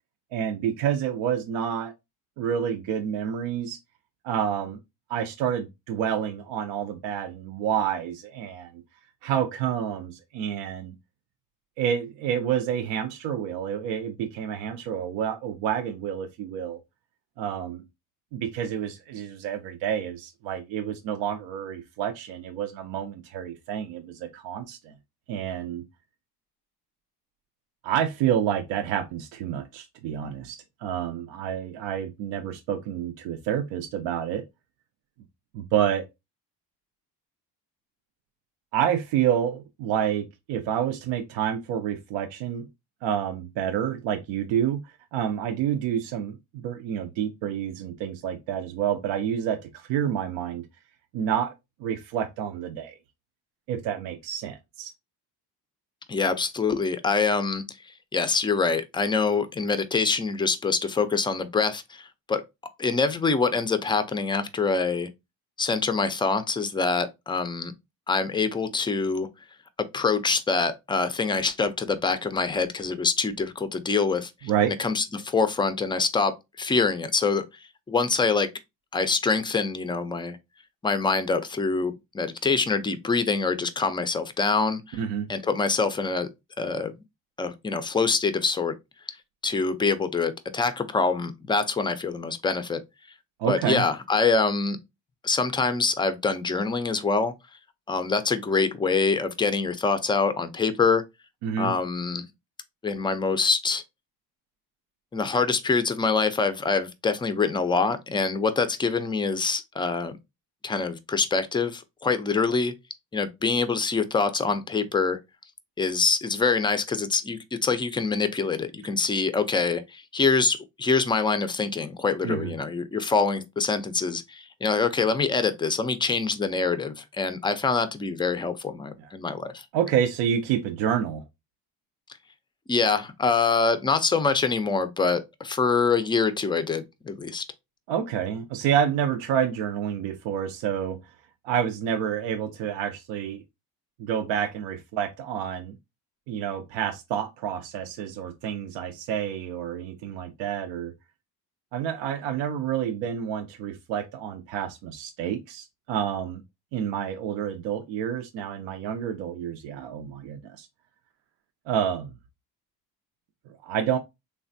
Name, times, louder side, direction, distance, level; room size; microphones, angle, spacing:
voice 1, 0.3-1.9 2.4-3.8 4.2-4.8 5.1-8.8 9.2-10.9 11.8-16.8 17.4-17.8 18.3-24.9 25.3-25.8 27.8-34.5 35.5-36.1 38.7-42.7 43.0-50.6 51.1-51.5 51.8-53.0 53.7-54.9 74.5-74.7 85.0-85.3 93.4-93.8 101.4-101.7 122.2-122.5 129.0-129.1 129.7-131.2 137.9-141.1 141.4-143.4 144.0-145.7 146.3-150.9 151.7-156.4 156.7-160.7 161.7-162.1 163.5-164.0, right 9 dB, 85° right, 0.5 m, -28 dB
voice 2, 56.1-57.6 58.1-62.4 62.8-65.1 65.6-67.7 68.1-69.3 69.8-74.5 74.8-77.4 77.9-78.5 78.9-80.4 80.8-85.0 85.3-86.3 86.6-86.9 87.4-88.8 89.4-92.8 93.5-94.8 95.2-97.3 97.9-101.0 101.6-102.3 102.8-103.8 105.1-110.1 110.6-112.7 113.1-115.2 115.8-129.6 132.7-137.4, left 4 dB, 10° left, 0.3 m, -25 dB
3.2 x 2.2 x 2.5 m
cardioid pair, 85°, 43 cm